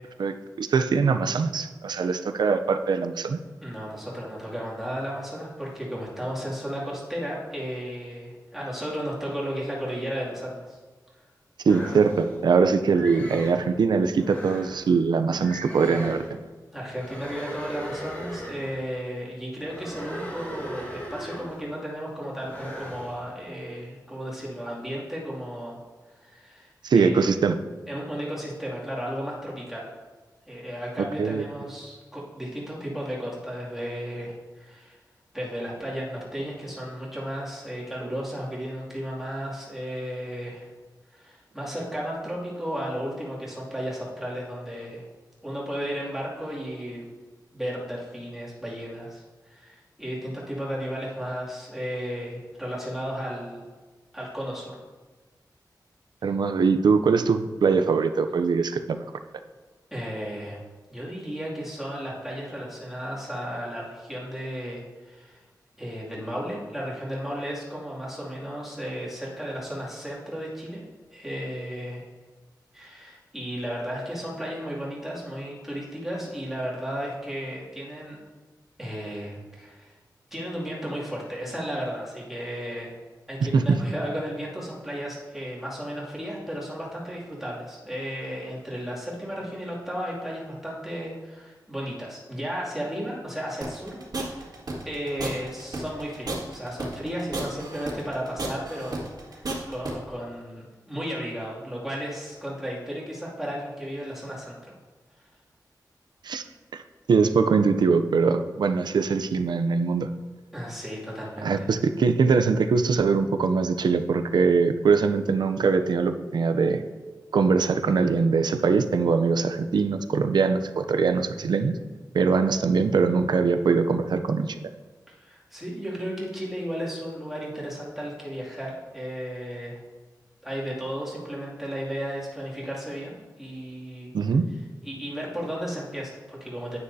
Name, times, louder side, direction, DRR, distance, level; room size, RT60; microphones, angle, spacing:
voice 1, 0.2-3.4 11.6-16.2 26.8-27.6 31.2-31.4 56.2-59.0 83.5-83.8 106.2-106.4 106.7-106.8 107.1-110.1 111.4-116.8 117.3-121.8 122.1-124.6 134.1-134.5, right 5 dB, 80° right, 8 dB, 0.5 m, -22 dB
voice 2, 3.6-10.8 15.8-16.0 16.7-25.8 26.1-27.3 27.9-29.9 30.5-35.0 35.3-40.7 41.1-45.0 45.4-47.1 47.5-53.6 54.1-54.7 59.9-60.6 60.9-65.4 65.8-70.8 71.1-72.0 72.7-78.2 78.8-79.9 80.3-82.9 83.3-94.0 94.2-94.6 94.8-104.5 110.5-111.7 125.1-129.8 130.4-134.1 134.8-136.8, equal, 5° right, -6 dB, 2.5 m, -34 dB
sound 1, 11.7-12.5 12.9-13.7 14.2-14.8 15.4-16.4 16.9-18.8 19.6-21.8 22.4-23.2, equal, 25° left, 1.7 m, -38 dB
sound 2, 93.6-99.9, right 2 dB, 60° right, 2.0 m, -33 dB
9.5 x 9.0 x 2.7 m, 1.3 s
wide cardioid pair, 115°, 7 cm